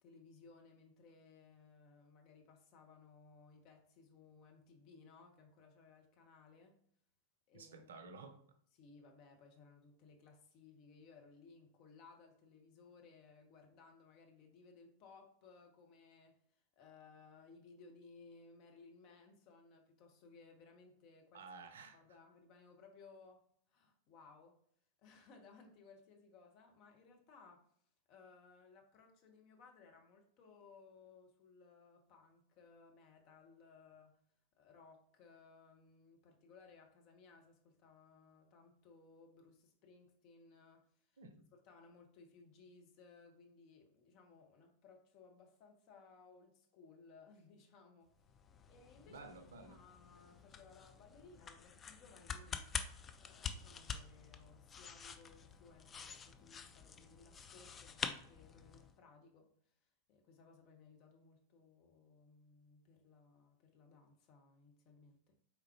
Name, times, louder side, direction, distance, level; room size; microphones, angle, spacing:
voice 1, 0.0-6.8 7.5-7.9 8.7-21.5 21.9-23.4 23.7-24.6 25.0-27.7 28.1-34.2 34.6-41.2 41.6-48.1 48.7-49.3 49.6-52.7 53.2-59.5 60.1-65.5, left 4 dB, 40° left, 1.0 m, -62 dB
voice 2, 7.5-8.4 21.3-22.2 41.2-41.5 49.1-49.8, right 4 dB, 65° right, 0.6 m, -53 dB
sound 1, 48.2-58.9, left 6 dB, 25° left, 0.4 m, -47 dB
4.5 x 3.8 x 2.8 m
figure-of-eight pair, 90°, 0 cm